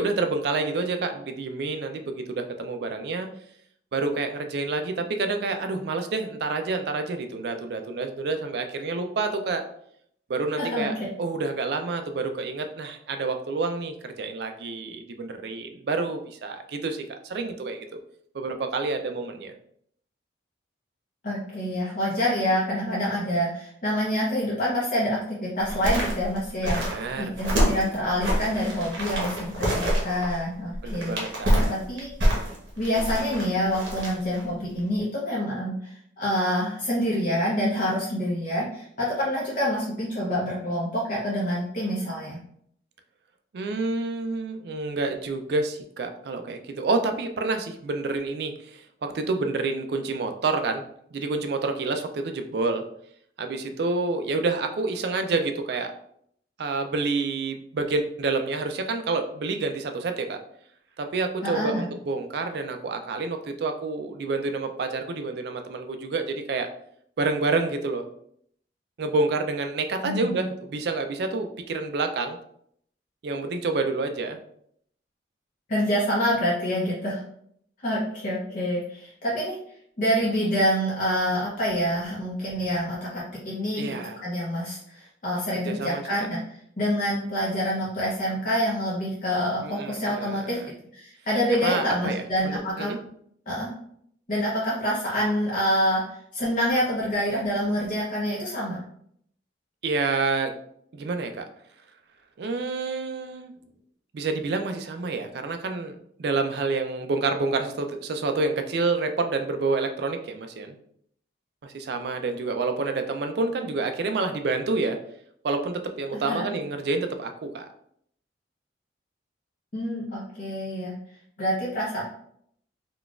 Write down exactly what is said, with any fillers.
Udah terbengkalai gitu aja, Kak, didiemin, nanti begitu udah ketemu barangnya, baru kayak ngerjain lagi, tapi kadang kayak, "Aduh males deh, entar aja entar aja," ditunda tunda tunda tunda sampai akhirnya lupa tuh, Kak. Baru nanti Heeh, kayak, oke. oh udah agak lama tuh baru keinget, nah ada waktu luang nih, kerjain lagi, dibenerin, baru bisa, gitu sih, Kak. Sering itu kayak gitu, beberapa kali ada momennya. Oke ya, wajar ya kadang-kadang ada namanya kehidupan pasti ada aktivitas lain gitu ya, Mas, ya, yang bikin Benar, pikiran teralihkan dari hobi yang biasanya dikerjakan, oke. bener banget, Kak. Nah, tapi biasanya nih ya waktu ngerjain hobi ini itu memang, eee, sendirian dan harus sendirian atau pernah juga Mas mungkin coba berkelompok ya atau dengan tim misalnya? Mmm, enggak juga sih, Kak, kalau kayak gitu. Oh, tapi pernah sih benerin ini, waktu itu benerin kunci motor kan, jadi kunci motor kilas waktu itu jebol. Habis itu, ya udah aku iseng aja gitu kayak, eee, beli bagian dalamnya, harusnya kan kalau beli ganti satu set ya, Kak. Tapi aku coba Heeh. untuk bongkar dan aku akalin, waktu itu aku dibantuin sama pacarku, dibantuin sama temenku juga, jadi kayak bareng-bareng gitu loh. Ngebongkar dengan nekat aja udah, Mmm. bisa nggak bisa tuh pikiran belakang, yang penting coba dulu aja. Kerja sama berarti ya gitu? Oke oke. Tapi nih dari bidang, eee, apa ya, mungkin yang otak-atik ini gitu Iya, kan yang Mas, eee, sering kerja sama sih, kerjakan. Kak. Nah, dengan pelajaran waktu S M K yang lebih ke Mhm, fokusnya bener otomotif bener. gitu, ada Karena bedanya nggak apa Mas? ya, Dan menurut apakah mhm? heeh, dan apakah perasaan, eee, senangnya atau bergairah dalam mengerjakannya itu sama? Ya, gimana ya, Kak, mmm, bisa dibilang masih sama ya, karena kan dalam hal yang bongkar-bongkar sesuatu sesuatu yang kecil, repot dan berbau elektronik ya, Mas, ya. Masih sama dan juga walaupun ada temen pun kan juga akhirnya malah dibantu ya, walaupun tetep yang utama kan yang ngerjain tetep aku, Kak. Mmm, oke ya. Berarti perasaan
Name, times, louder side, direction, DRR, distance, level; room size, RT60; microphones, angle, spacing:
voice 1, 0.0-3.3 3.9-9.6 10.3-17.9 18.3-19.5 26.8-27.3 30.8-31.5 43.5-50.8 51.1-52.8 53.4-55.9 56.6-60.4 61.0-66.7 67.2-68.0 69.0-72.4 73.2-74.4 83.8-84.2 85.7-86.0 89.6-90.7 91.6-93.0 99.8-100.6 100.9-101.5 102.4-103.5 104.1-110.7 111.6-115.0 115.4-117.7, right 3 dB, 60° right, 6 dB, 0.3 m, -28 dB
voice 2, 10.6-10.9 21.2-31.1 31.6-32.1 32.8-42.4 61.4-61.9 70.0-70.4 75.7-77.2 77.8-79.5 80.0-83.9 84.2-86.4 86.8-90.6 90.9-92.9 93.5-93.7 94.3-96.0 96.3-98.8 116.3-116.4 119.7-120.9 121.4-122.0, equal, 45° left, -6 dB, 0.7 m, -27 dB
sound 1, 25.6-34.5 34.8-34.9, equal, 85° right, 1.0 m, -26 dB
3.8 x 2.3 x 2.4 m, 0.68 s
head